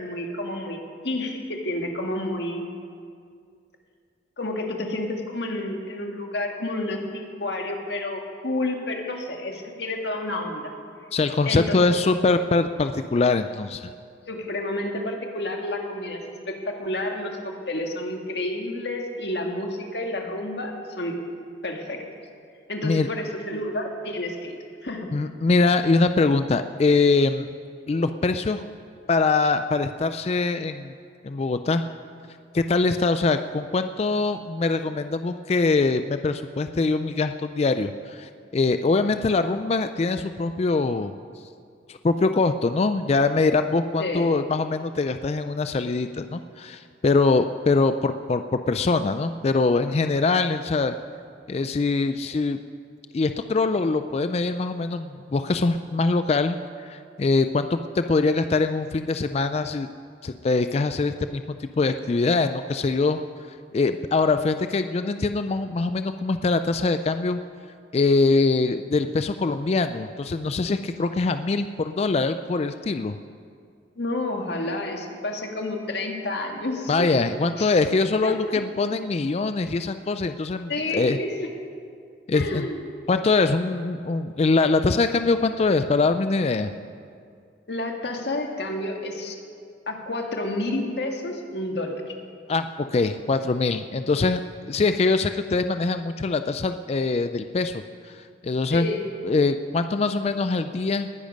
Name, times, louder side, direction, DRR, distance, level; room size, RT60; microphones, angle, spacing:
voice 1, 0.0-2.6 4.4-10.7 11.4-12.0 14.3-21.2 21.6-22.0 22.7-25.1 44.0-44.3 74.0-77.1 77.6-77.7 78.2-78.6 80.7-81.5 82.3-82.8 87.7-89.4 89.9-92.1 98.7-99.0, left 1 dB, 65° left, 3 dB, 1.7 m, -30 dB
voice 2, 11.1-13.8 22.8-23.1 25.1-27.5 27.9-28.6 29.1-30.9 31.2-31.8 32.5-41.1 41.9-50.9 51.5-52.6 53.1-59.9 60.2-63.2 63.7-67.4 67.9-73.2 76.9-81.2 82.3-82.7 83.1-86.7 92.5-94.4 94.7-98.2 98.4-98.9 99.2-101.1, left 3 dB, 35° left, 9 dB, 0.3 m, -23 dB
19.5 x 10.5 x 5.2 m, 2.3 s
head